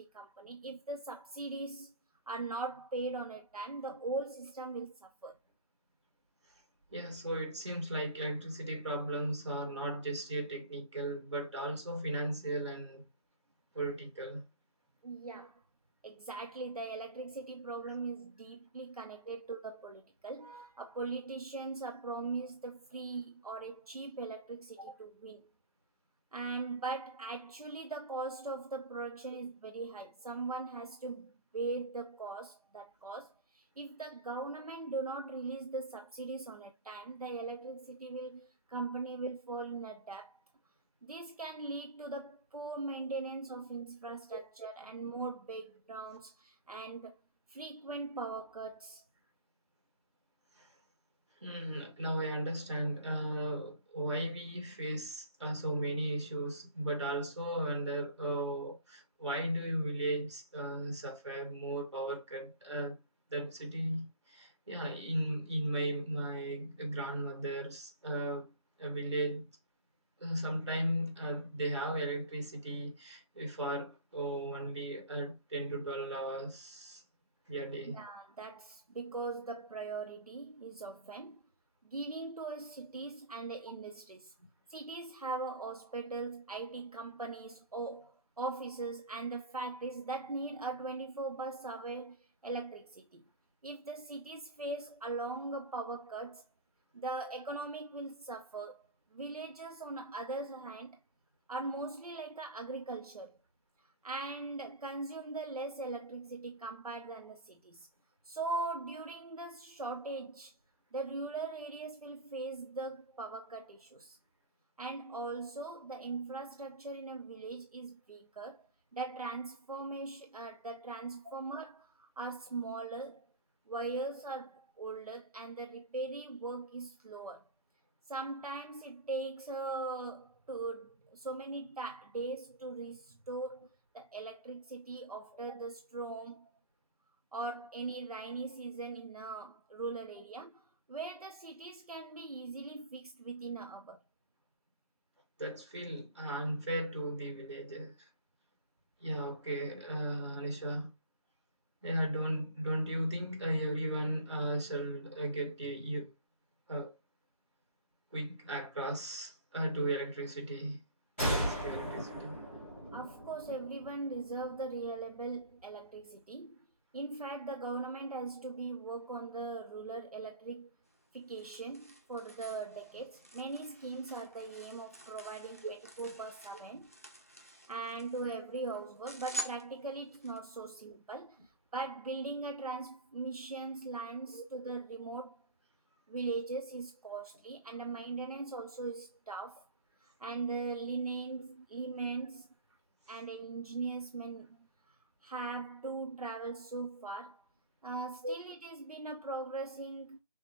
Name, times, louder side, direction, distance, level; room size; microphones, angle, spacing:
voice 1, 0.0-1.9 2.3-5.3 15.0-15.6 16.0-25.5 26.3-40.3 41.0-47.2 47.5-49.0 77.9-81.4 81.8-84.3 84.7-92.2 92.4-93.3 93.6-96.4 96.9-101.0 101.5-103.4 104.0-107.9 108.2-110.5 110.9-114.2 114.8-118.7 118.9-123.2 123.7-127.4 128.1-133.7 133.9-136.5 137.3-144.0 162.9-166.6 166.9-170.7 171.1-176.9 177.7-185.4 186.1-189.6 190.0-192.5 193.1-195.0 195.2-197.4 197.8-200.2, right 3 dB, 80° right, 0.8 m, -40 dB
voice 2, 6.9-13.0 13.7-14.4 50.6-50.7 51.4-63.0 63.3-68.5 68.8-69.5 70.2-77.0 77.5-78.0 145.4-148.1 149.0-150.9 151.8-156.1 156.7-156.9 158.1-160.8 161.2-162.4 180.6-180.7 184.3-184.4 198.2-198.3, right 1 dB, 50° right, 2.2 m, -36 dB
sound 1, 161.2-164.7, equal, 5° right, 1.2 m, -37 dB
sound 2, 170.9-180.4, equal, 25° left, 0.6 m, -48 dB
6.4 x 2.3 x 3.0 m
figure-of-eight pair, 180°, 19 cm